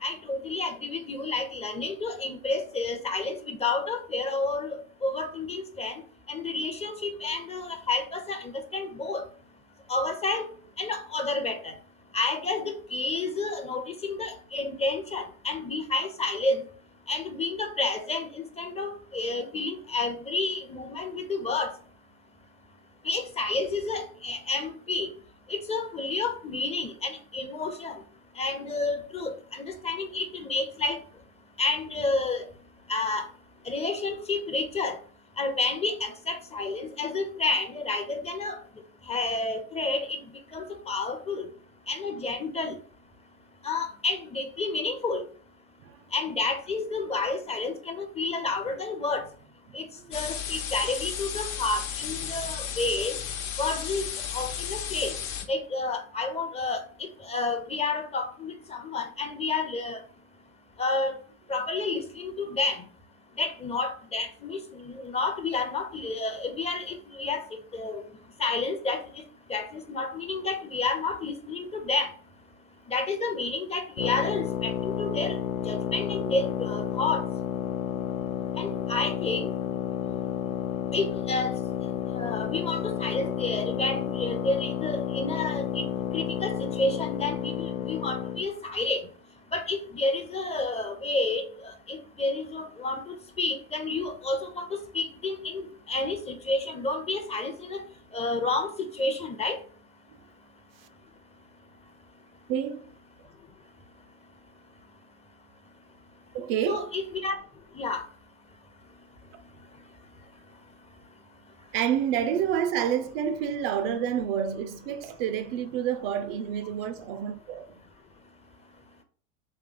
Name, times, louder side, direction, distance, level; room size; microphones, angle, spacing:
voice 1, 0.0-6.0 6.3-9.3 9.9-10.5 10.8-11.7 12.1-16.6 17.1-21.7 23.0-25.1 25.5-28.0 28.4-31.0 31.6-32.5 32.9-33.3 33.7-35.0 35.4-38.6 39.1-40.2 40.5-41.5 41.9-42.8 43.6-45.2 46.1-49.2 49.7-53.2 53.6-54.1 54.3-55.1 55.5-60.0 60.8-61.2 61.5-62.8 63.4-68.0 68.4-69.2 69.5-72.1 72.9-75.4 75.7-77.2 78.6-79.5 80.9-81.5 82.1-85.8 86.1-89.0 89.5-97.8 98.1-99.6 106.7-107.4 107.7-108.0, left 3 dB, 15° left, 0.6 m, -30 dB
voice 2, 49.7-50.1 100.1-100.2 102.5-103.0 106.3-106.9 111.7-117.8, right 9 dB, 50° right, 0.5 m, -29 dB
sound 1, 50.1-55.5, left 8 dB, 45° left, 0.9 m, -34 dB
sound 2, 74.0-88.5, left 9 dB, 85° left, 0.5 m, -31 dB
3.2 x 3.2 x 3.7 m
hypercardioid pair, 90°, 39 cm